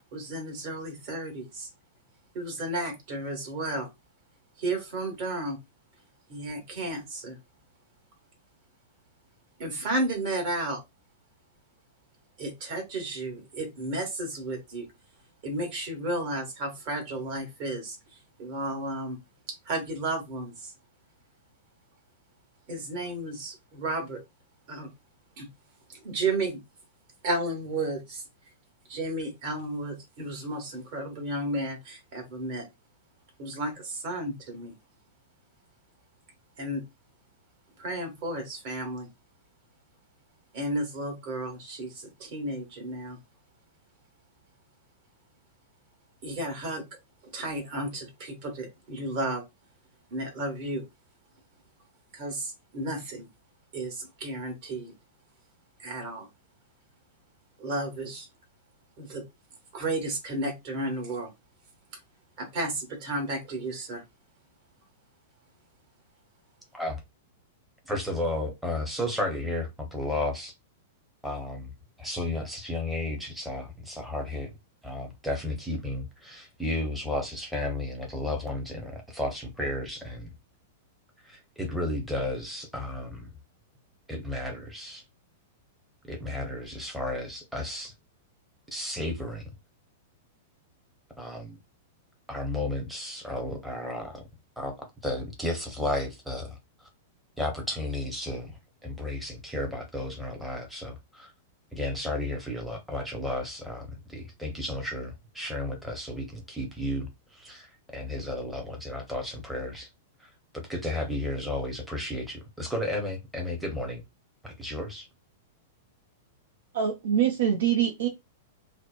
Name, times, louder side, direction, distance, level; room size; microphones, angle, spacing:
voice 1, 0.1-1.7 2.3-3.9 4.6-5.6 6.3-7.4 9.6-10.8 12.4-14.9 15.4-18.0 18.4-19.2 19.5-20.7 22.7-24.2 24.7-24.9 25.4-25.5 25.9-26.6 27.2-28.2 28.9-32.7 33.4-34.7 36.6-36.8 37.8-39.1 40.5-43.2 46.2-46.9 47.2-49.4 50.1-50.8 52.1-53.3 53.7-54.9 55.8-56.3 57.6-58.3 59.0-59.2 59.7-61.3 62.4-64.0, right 2 dB, 45° right, 1.2 m, -33 dB
voice 2, 67.9-70.5 71.2-71.7 72.0-74.5 74.8-80.3 81.2-83.3 84.1-85.0 86.1-87.9 88.7-89.5 91.2-91.6 92.3-94.2 94.6-94.7 95.0-96.6 97.4-98.5 98.8-101.3 101.7-109.9 110.7-114.0 114.4-115.1, left 1 dB, 5° right, 0.7 m, -33 dB
voice 3, 116.7-118.1, right 9 dB, 60° right, 0.4 m, -24 dB
2.6 x 2.0 x 2.3 m
figure-of-eight pair, 100°, 0 cm